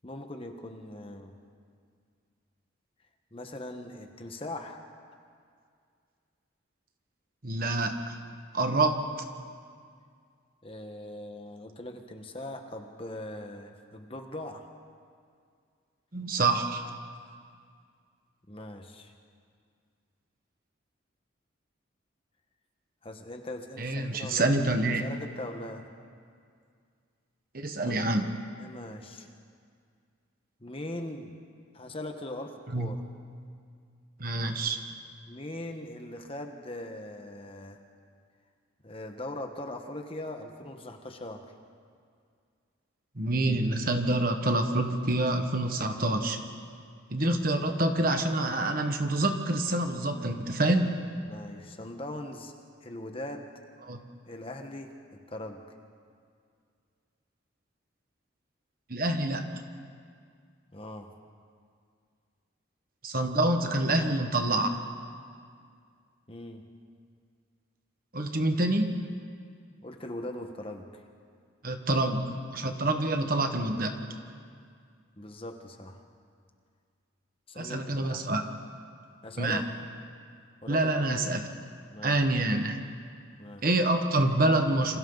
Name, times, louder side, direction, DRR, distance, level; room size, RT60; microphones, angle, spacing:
voice 1, 0.0-1.4 3.3-4.8 10.6-14.7 18.5-19.1 23.0-24.6 25.0-25.9 27.9-28.0 28.6-29.3 30.6-31.4 31.7-33.0 35.3-37.8 38.8-41.4 51.2-52.5 52.8-53.5 54.3-55.6 60.7-61.1 66.3-66.7 69.8-71.0 75.2-76.0 77.5-78.2 79.2-79.6 80.6-81.4 81.9-82.2 83.4-83.7, left 1 dB, 30° left, 5 dB, 1.3 m, -40 dB
voice 2, 7.4-8.1 8.5-9.0 16.1-16.8 23.8-25.0 27.5-28.3 32.7-32.9 34.2-34.8 43.2-46.4 47.1-50.9 53.9-54.0 58.9-59.4 63.0-64.8 68.1-68.9 71.6-72.2 72.5-73.9 77.6-78.4 79.4-79.6 80.7-81.4 82.0-82.8 83.6-85.0, right 2 dB, 45° right, 5 dB, 1.5 m, -26 dB
28.5 x 26.0 x 4.0 m, 2.2 s
head